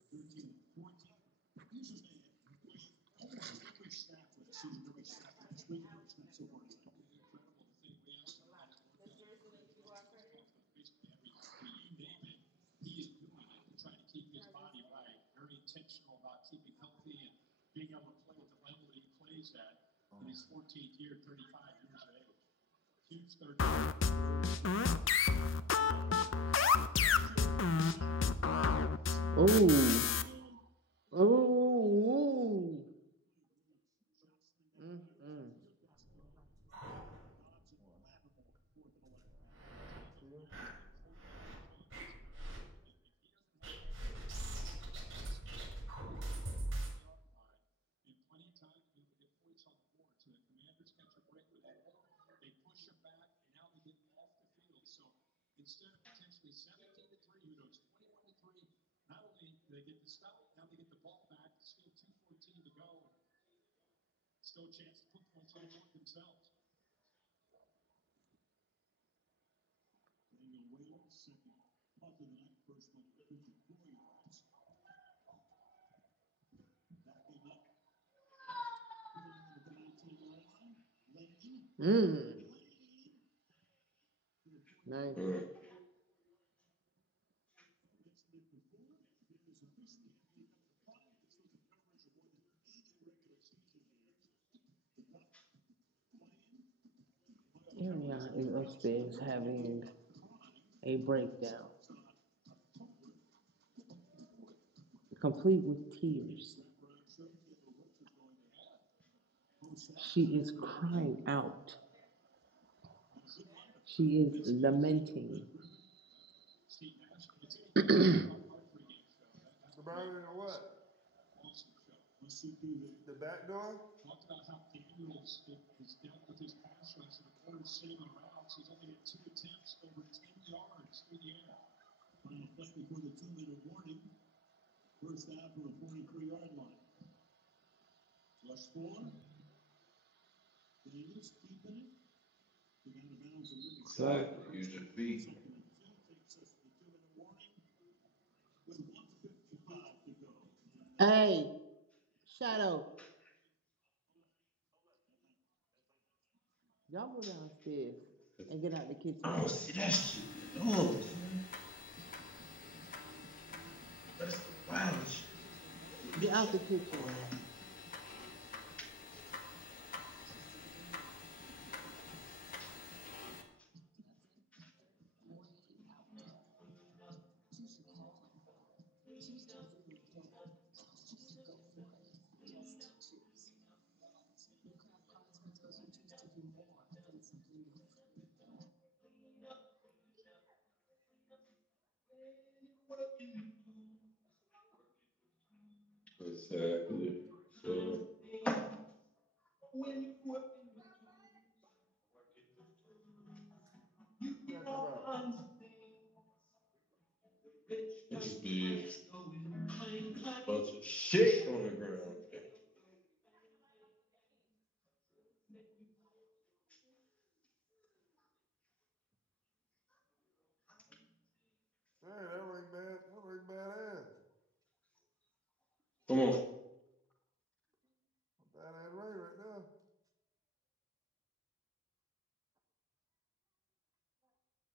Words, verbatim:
thirteen fourteen. Users may have played almost every snap with a season, every snap with a swing, every snap so far tonight. Incredible to think we asked him that. Basically every you name it, he is doing it to try to keep his body right. Very intentional about keeping healthy and being able to play at the level that he plays at in his fourteenth year, thirty-five years of age. Huge thirty. Oh. Oh. Mm-hmm. Plenty of time to get points on the board, so the Commanders catch a break with that. They push it back, and now they get off the field. So instead of potentially seventeen to three, who knows, twenty-one to three, not only do they get the stop, now they get the ball back. Still two fourteen to go. Still a chance to put points on board themselves. Daniel Williams, second punt of the night, first one to fifty-four yards. Backing up. Mm. Nice. Area in Austin is having a breakdown, complete with tears. She is crying out. She is lamenting. Surviving or what? The back door? Talked about how Daniels is dealt with his pass rush and the quarter seven routes. He's only had two attempts over ten yards through the air. Final play before the two-minute warning. First down from the forty-three-yard line. Rush four. Daniels keeping it. He got a bounce and really shot. Use your feet. Second and two takes us to the two-minute warning with one fifty-five to go. Hey, Shadow. Y'all go downstairs and get out the kitchen. Oh, see that shit. Oh. That's the wild shit. Get out the kitchen. Exactly. So when you work you get all just be a bunch of shit on the ground. Man, that ain't bad. That ain't badass. Come on. Badass right right now.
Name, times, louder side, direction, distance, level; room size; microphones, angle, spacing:
voice 1, 0.1-0.9 1.7-2.0 2.7-2.9 3.2-4.2 4.5-5.8 6.2-6.5 7.8-8.4 11.4-12.4 12.8-13.1 13.5-14.2 14.5-16.4 17.1-17.3 17.8-18.1 18.6-18.8 19.3-19.7 20.2-22.1 23.1-23.7 24.2-24.8 25.8-28.2 29.1-30.6 31.1-32.9 34.8-35.5 39.0-39.2 47.1-47.2 51.6-51.7 52.4-52.5 52.8-53.2 53.6-53.7 54.2-54.3 54.9-55.0 55.7-55.9 56.5-56.6 57.4-57.5 59.1-59.8 60.1-60.7 61.0-61.2 62.8-63.0 64.4-64.8 66.2-66.3 70.4-71.0 72.0-72.4 73.3-73.4 73.9-74.1 74.9-75.0 75.3-75.4 77.3-77.5 79.2-79.3 79.7-80.7 81.1-82.6 82.9-83.0 84.5-84.6 84.9-85.2 89.8-89.9 97.7-99.9 100.2-100.5 100.8-102.0 102.7-103.1 103.9-104.5 105.2-106.5 107.2-107.3 108.2-108.3 108.6-108.7 109.6-111.9 112.8-115.7 116.1-116.3 116.7-119.0 119.6-119.7 121.4-121.6 122.2-122.9 124.3-125.6 126.0-129.8 130.5-131.7 132.2-134.0 135.0-136.7 138.4-139.4 140.9-141.9 142.9-145.0 145.5-145.6 147.2-147.3 148.7-149.3 149.7-149.9 150.2-150.3 150.7-151.5 152.3-152.8 156.9-158.0 158.5-159.4 162.0-162.3 162.7-164.2 165.4-165.9 166.2-167.1 168.1-168.2 170.3-171.1 171.5-172.1 172.9-173.0 175.3-175.4 176.3-176.4 177.5-177.7 177.9-178.1 179.2-179.4 179.9-180.3 180.7-181.8 182.5-182.6 183.0-183.1 184.0-184.1 185.6-185.8 186.3-186.5 187.1-187.2 187.5-187.6 188.5-188.6, right 3 dB, 55° right, 0.6 m, -38 dB
voice 2, 4.5-6.6 7.2-7.4 8.4-8.7 9.0-10.5 12.0-12.2 14.3-14.9 16.8-17.0 18.6-18.8 20.1-20.4 35.1-35.2 36.1-36.5 37.8-38.0 40.2-40.5 111.9-112.1 113.4-113.8 119.7-120.7 122.8-123.8 126.6-126.7 133.1-133.2 136.8-137.0 139.4-139.5 154.8-154.9 171.3-171.4 174.6-174.9 188.1-188.2 190.5-190.6 194.5-194.7 196.9-197.0 200.8-201.4 204.5-205.1 210.0-210.2 213.3-213.7 216.8-217.0 222.0-224.1 228.5-229.7, right 1 dB, 20° right, 1.2 m, -52 dB
sound 1, 23.6-30.2, left 5 dB, 75° left, 0.7 m, -31 dB
sound 2, 36.0-37.6 37.9-38.0 38.4-38.5 39.1-40.0 40.5-41.6 41.9-42.6 43.6-46.9, right 1 dB, 85° right, 6.2 m, -44 dB
voice 3, 78.4-79.4 85.1-85.8 143.9-144.2 144.5-145.2 157.2-157.3 159.2-161.4 164.2-165.3 165.9-166.5 166.9-167.4 169.1-169.2 172.6-172.7 174.6-174.7 176.1-176.2 176.6-176.7 177.0-177.1 178.0-178.1 179.1-179.7 180.3-180.5 181.4-181.5 182.4-182.9 186.1-186.2 189.4-189.5 192.1-192.3 192.9-194.1 196.2-197.2 197.5-198.8 199.7-200.7 202.1-202.2 203.2-203.4 204.2-205.3 205.6-206.0 207.7-212.5 215.5-215.6 226.1-226.4, equal, 5° left, 1.5 m, -39 dB
sound 3, 159.9-173.4, left 4 dB, 40° left, 1.6 m, -50 dB
14.0 x 5.4 x 9.6 m
head